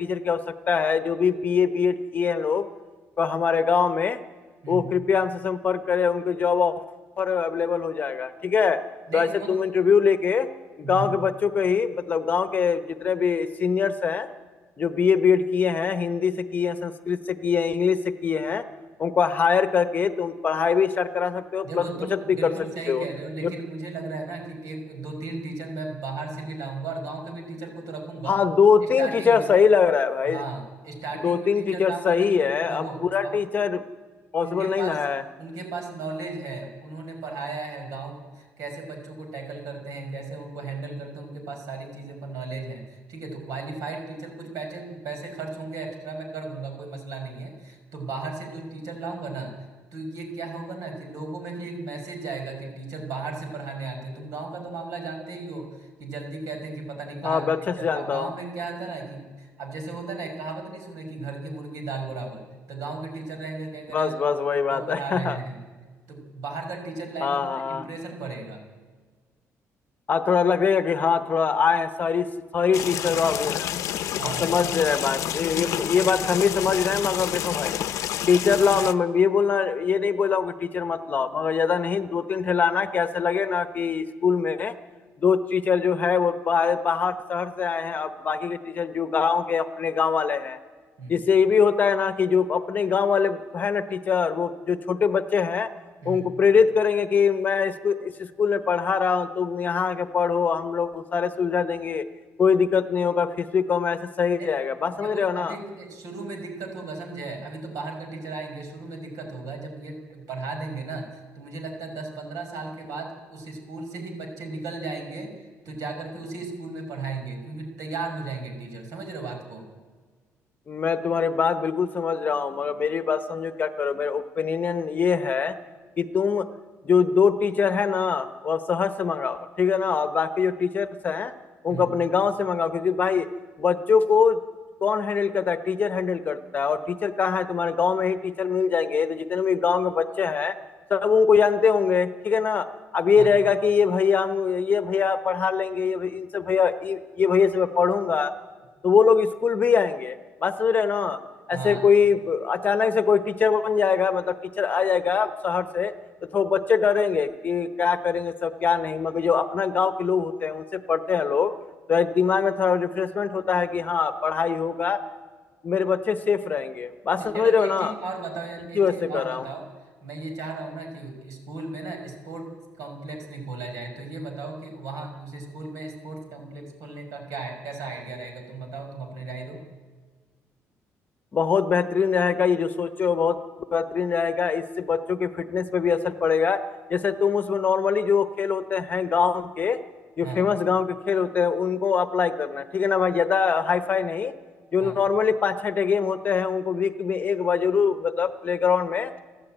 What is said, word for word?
Teacher की आवश्यकता है, जो भी बीए बीएड किए हैं लोग तो हमारे गांव में, वो कृपया हमसे संपर्क करें, उनके जॉब ऑफर अवेलेबल हो जाएगा। ठीक है, तो ऐसे तुम इंटरव्यू लेके गांव के बच्चों को ही, मतलब गांव के जितने भी सीनियर्स हैं जो बीए बीएड किए हैं, हिंदी से किए हैं, संस्कृत से किए हैं, इंग्लिश से किए हैं, उनको हायर करके तुम पढ़ाई भी स्टार्ट करा सकते हो, प्लस बचत भी कर सकते हो। लेकिन मुझे लग रहा है ना कि एक दो तीन टीचर मैं बाहर से भी लाऊंगा और गांव के भी टीचर को तो रखूंगा। हाँ, दो तीन टीचर सही लग रहा है भाई। हाँ, दो तीन टीचर सही है। अब पूरा टीचर पॉसिबल नहीं ना है। उनके पास नॉलेज है, उन्होंने पढ़ाया है, गाँव कैसे बच्चों को टैकल करते हैं, कैसे उनको हैंडल करते हैं, उनके पास सारी चीज़ें पर नॉलेज है। ठीक है, तो क्वालिफाइड टीचर, कुछ पैसे पैसे खर्च होंगे एक्स्ट्रा मैं कर दूंगा, कोई मसला नहीं है। तो बाहर से जो टीचर लाऊंगा ना, तो ये क्या होगा ना कि लोगों में भी एक मैसेज जाएगा कि टीचर बाहर से पढ़ाने आते हैं। तुम गाँव का तो मामला जानते ही हो कि जल्दी कहते हैं कि पता नहीं कहाँ। अच्छे से जानता हूँ। गाँव में क्या होता है कि अब जैसे होता है ना, एक कहावत नहीं सुने कि घर की मुर्गी दाल बराबर, तो गाँव के टीचर रहेंगे, बस बस वही बात है। तो बाहर का टीचर लाएंगे, इंप्रेशन पड़ेगा, हाँ थोड़ा लगेगा कि हाँ थोड़ा आए सारी सारी टीचर बाबू समझ रहे हैं बात, ये ये बात हम ही समझ रहे हैं। मगर देखो भाई, टीचर लाओ, मैं ये बोलना ये नहीं बोला हूँ कि टीचर मत लाओ, मगर ज़्यादा नहीं, दो तीन ठे लाना कि ऐसे लगे ना कि स्कूल में दो टीचर जो है वो बाहर बाहर शहर से आए हैं, अब बाकी के टीचर जो गाँव के अपने गाँव वाले हैं। इससे ये भी होता है ना कि जो अपने गाँव वाले है ना टीचर, वो जो छोटे बच्चे हैं उनको प्रेरित करेंगे कि मैं इसको इस स्कूल में पढ़ा रहा हूँ, तुम यहाँ आके पढ़ो, हम लोग सारे सुविधा देंगे, कोई दिक्कत नहीं होगा, फीस भी कम, ऐसे सही जाएगा। बात समझ रहे हो ना? शुरू में दिक्कत होगा, समझे? अभी तो बाहर का टीचर आएंगे, शुरू में दिक्कत होगा, जब ये पढ़ा देंगे ना, तो मुझे लगता है दस पंद्रह साल के बाद उस स्कूल से ही बच्चे निकल जाएंगे, तो जाकर के उसी स्कूल में पढ़ाएंगे, क्योंकि तैयार हो जाएंगे टीचर। समझ रहे हो बात को? मैं तुम्हारी बात बिल्कुल समझ रहा हूँ, मगर मेरी बात समझो क्या करो। मेरा ओपिनियन ये है कि तुम जो दो टीचर है ना वो शहर से मंगाओ, ठीक है ना, और बाकी जो टीचर्स हैं उनको अपने गांव से मंगाओ, क्योंकि भाई बच्चों को कौन हैंडल करता है? टीचर हैंडल करता है। और टीचर कहाँ है? तुम्हारे गांव में ही टीचर मिल जाएंगे, तो जितने भी गांव के बच्चे हैं सब उनको जानते होंगे, ठीक है ना। अब ये रहेगा कि ये भैया हम ये भैया पढ़ा लेंगे, ये इनसे भैया ये भैया से मैं पढ़ूंगा, तो वो लोग स्कूल भी आएंगे। बात समझ रहे हो ना? ऐसे कोई अचानक से कोई टीचर बन जाएगा, मतलब टीचर आ जाएगा शहर से, तो थोड़े बच्चे डरेंगे कि क्या करेंगे सब क्या नहीं, मगर जो अपना गांव के लोग होते हैं उनसे पढ़ते हैं लोग, तो एक दिमाग में थोड़ा रिफ्रेशमेंट होता है कि हाँ पढ़ाई होगा, मेरे बच्चे सेफ रहेंगे। बात समझ रहे हो ना? इसी वजह से कर रहा हूँ मैं। ये चाह रहा हूँ ना कि स्कूल में ना स्पोर्ट्स कॉम्प्लेक्स नहीं खोला जाए, तो ये बताओ कि वहाँ उस स्कूल में स्पोर्ट्स कॉम्प्लेक्स खोलने का क्या है, कैसा आइडिया रहेगा? तुम बताओ, तुम अपनी राय दो। बहुत बेहतरीन रहेगा, ये जो सोचे हो बहुत बेहतरीन रहेगा। इससे बच्चों के फिटनेस पे भी असर पड़ेगा। जैसे तुम उसमें नॉर्मली जो खेल होते हैं गांव के, जो फेमस गांव के खेल होते हैं, उनको अप्लाई करना, ठीक है ना भाई? ज़्यादा हाई फाई नहीं, जो नॉर्मली पाँच छः गेम होते हैं उनको वीक में एक बार जरूर मतलब प्ले ग्राउंड में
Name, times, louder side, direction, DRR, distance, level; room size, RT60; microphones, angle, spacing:
voice 1, 0.0-2.7 3.2-4.2 4.7-6.8 7.2-8.8 9.1-10.5 10.8-14.3 14.8-18.6 19.0-21.8 22.1-22.5 22.9-23.0 23.4-23.5 28.3-30.4 31.1-33.8 34.3-35.2 57.2-58.3 63.9-65.4 67.2-67.9 70.1-73.7 74.2-77.7 78.3-84.7 85.2-90.6 91.1-95.7 96.0-102.0 102.4-105.6 120.7-125.6 126.0-126.5 126.8-131.3 131.6-133.3 133.6-134.4 134.8-140.6 140.9-148.3 148.8-151.2 151.5-155.9 156.3-161.5 161.9-165.0 165.6-167.9 168.7-169.5 181.3-183.4 183.7-186.6 186.9-189.8 190.2-194.3 194.7-199.1, left 6 dB, 30° left, 10 dB, 0.9 m, -23 dB
voice 2, 9.1-9.5 10.8-11.1 21.6-28.4 28.8-29.5 30.3-33.4 34.4-35.0 35.4-49.5 49.9-64.1 64.7-65.6 66.1-68.6 74.2-74.6 91.0-91.2 96.0-96.2 104.4-104.5 104.9-115.3 115.6-119.7 131.7-131.9 143.2-143.3 151.5-151.8 167.2-172.5 172.8-179.6 190.2-190.4 194.8-195.0, right 3 dB, 80° right, 4 dB, 6.0 m, -35 dB
sound 1, 72.7-78.9, left 11 dB, 65° left, 0.8 m, -29 dB
30.0 x 12.0 x 9.0 m, 1.5 s
cardioid pair, 170°, 6 cm